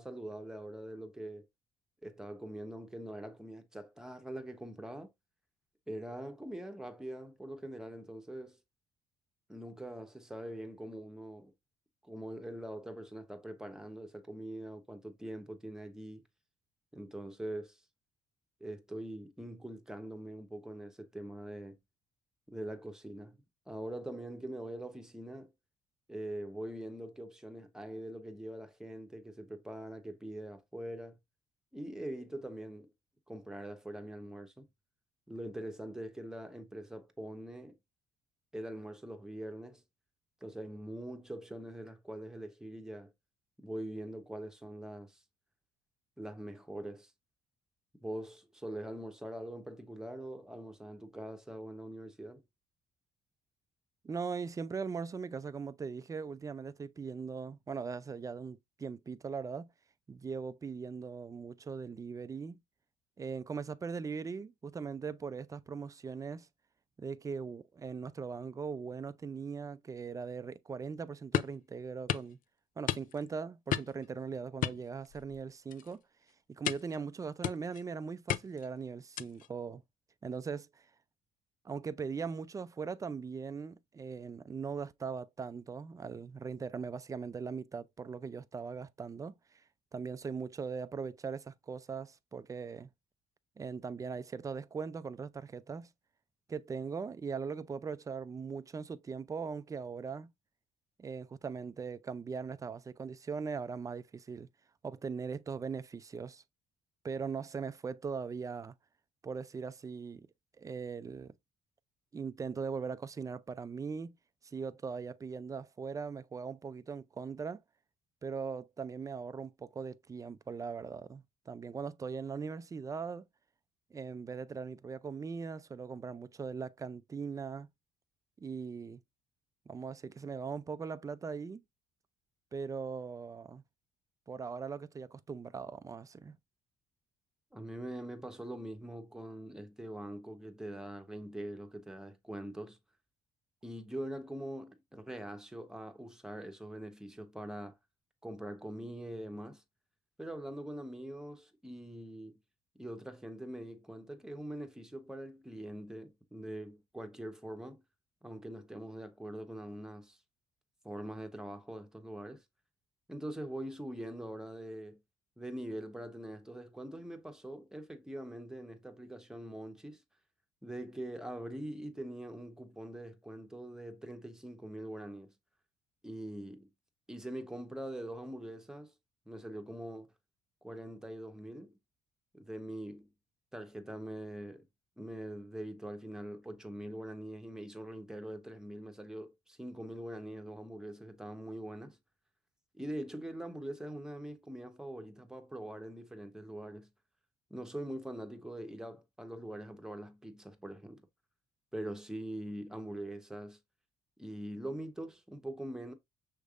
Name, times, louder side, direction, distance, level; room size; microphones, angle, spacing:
voice 1, 0.0-1.5 2.0-5.1 5.9-8.6 9.5-11.5 12.0-16.2 16.9-17.8 18.6-21.8 22.5-23.4 23.7-25.5 26.1-31.2 31.7-32.9 33.3-34.6 35.3-37.7 38.5-39.8 40.4-43.1 43.6-45.2 46.2-47.1 48.0-52.4 137.5-142.8 143.6-147.7 148.2-149.6 150.2-152.4 152.8-157.8 158.2-160.2 160.8-162.4 163.1-165.0 165.4-170.0 170.6-175.3 176.0-176.7 177.1-178.9 179.3-180.1 180.6-181.8 182.3-183.1 183.5-184.7 185.0-192.0 192.7-196.9 197.5-201.0 201.7-203.6 204.2-205.9, right 1 dB, 5° right, 0.9 m, -43 dB
voice 2, 54.0-59.7 60.1-62.6 63.2-66.5 67.0-72.4 72.8-76.0 76.5-79.8 80.2-80.9 81.6-89.6 89.9-92.9 93.6-95.9 96.5-100.3 101.0-104.5 104.8-106.4 107.0-108.7 109.2-110.3 110.6-111.3 112.1-114.1 114.4-117.6 118.2-123.2 123.9-127.7 128.4-129.0 129.7-131.6 132.5-133.6 134.3-136.4, right 5 dB, 20° right, 0.4 m, -40 dB
sound 1, 71.3-71.6 72.1-72.3 72.9-73.3 73.7-74.1 74.6-75.4 75.7-76.0 76.7-77.0 77.4-77.8 78.3-78.7 79.2-79.5, left 11 dB, 55° left, 0.4 m, -34 dB
6.4 x 3.3 x 2.4 m
cardioid pair, 110°, 17 cm